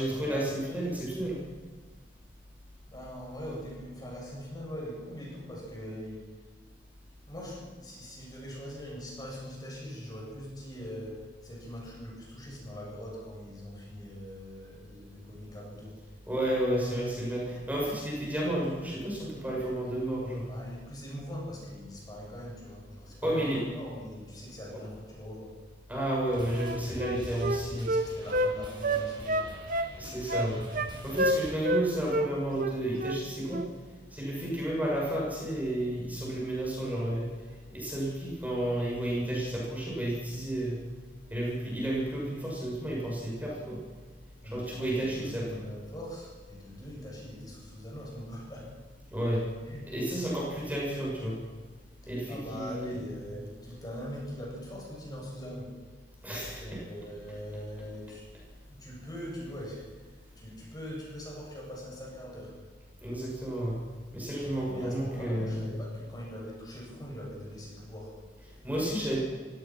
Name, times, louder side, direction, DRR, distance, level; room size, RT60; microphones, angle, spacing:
voice 1, 0.0-1.4 16.3-20.4 23.2-23.6 25.9-27.9 30.0-30.6 31.0-33.6 34.1-37.3 37.7-40.8 41.3-43.8 44.4-45.5 49.1-49.4 49.9-51.4 52.1-53.0 56.2-56.8 63.0-63.8 64.1-65.7 68.6-69.2, right 1 dB, 10° right, -4 dB, 7.0 m, -31 dB
voice 2, 2.9-6.5 7.3-16.0 20.5-25.5 27.6-29.6 44.4-48.8 49.6-49.8 50.1-50.3 52.0-55.7 56.6-58.3 58.7-62.6 64.4-68.2, equal, 20° left, -3 dB, 7.5 m, -42 dB
sound 1, 26.3-31.6, right 1 dB, 25° right, 5.0 m, -45 dB
Wind instrument woodwind instrument, 26.6-28.5 28.8-29.9 30.3-30.9 31.2-31.8 32.1-32.3 32.6-33.2 33.5-33.7, right 1 dB, 50° right, 1.3 m, -28 dB
24.5 x 17.5 x 6.1 m, 1.5 s
head